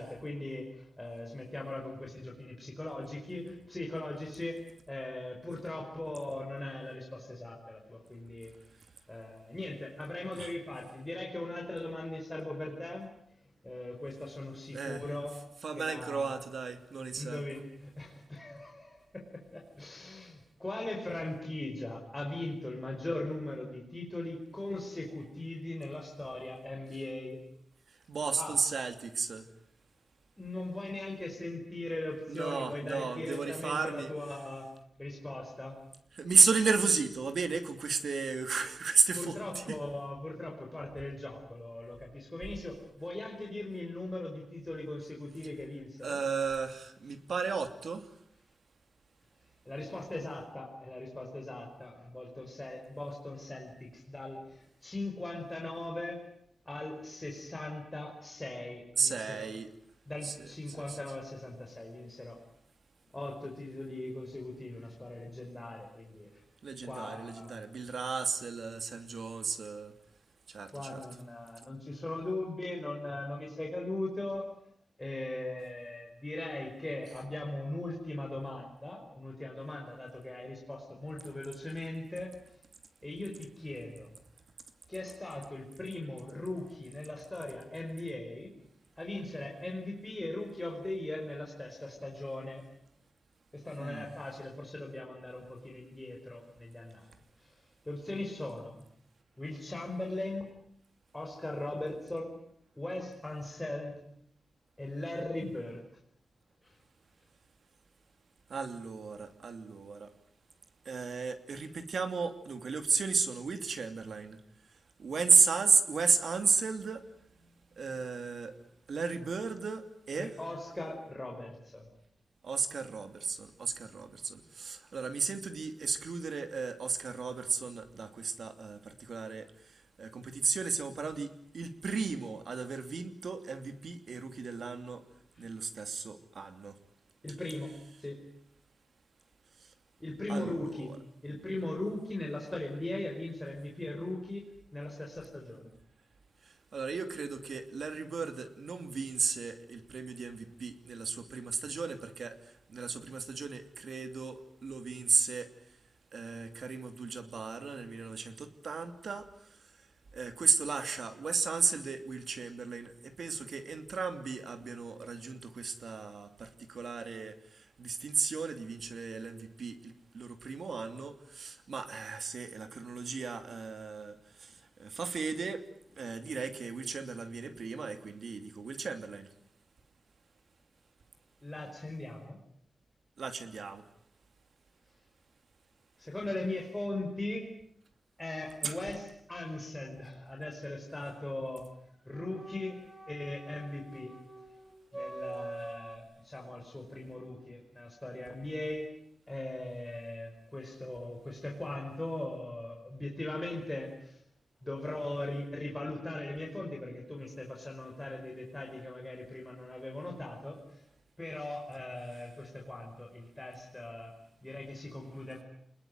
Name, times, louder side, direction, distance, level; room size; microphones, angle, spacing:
voice 1, 0.0-4.6 4.9-8.5 9.1-13.1 13.6-15.3 15.7-16.3 17.1-27.4 28.3-28.6 30.4-34.7 35.0-35.8 39.1-46.2 49.6-56.2 56.6-59.5 60.1-62.4 63.1-66.4 66.8-67.5 70.7-74.5 75.0-82.3 83.0-84.1 84.9-88.5 89.0-92.6 93.5-97.1 97.4-97.5 97.8-98.8 99.4-100.5 101.1-102.4 102.7-104.0 104.8-105.9 106.6-106.8 120.2-121.9 137.2-137.7 138.0-138.2 140.0-141.0 141.2-144.4 144.7-145.7 181.4-182.4 186.0-187.5 188.2-191.6 192.0-192.8 193.1-194.1 194.9-198.9 199.3-204.2 204.6-210.8 211.2-214.1 214.4-215.4, left 1 dB, 10° left, 4.9 m, -39 dB
voice 2, 14.7-15.0 15.6-17.4 28.1-29.5 32.3-34.1 36.1-39.8 46.0-48.1 59.0-59.7 60.2-60.5 60.9-61.0 66.6-69.9 70.5-71.0 93.8-94.1 108.5-110.1 110.8-114.4 115.0-117.1 117.8-118.6 118.9-120.3 122.4-135.0 135.4-136.8 140.3-140.8 146.5-155.5 156.1-159.3 160.1-175.6 176.0-179.3 183.2-183.8 188.6-188.8, right 5 dB, 65° right, 2.8 m, -33 dB
sound 1, 192.1-196.0, right 2 dB, 10° right, 3.4 m, -45 dB
28.0 x 21.0 x 9.4 m
wide cardioid pair, 175°, 0 cm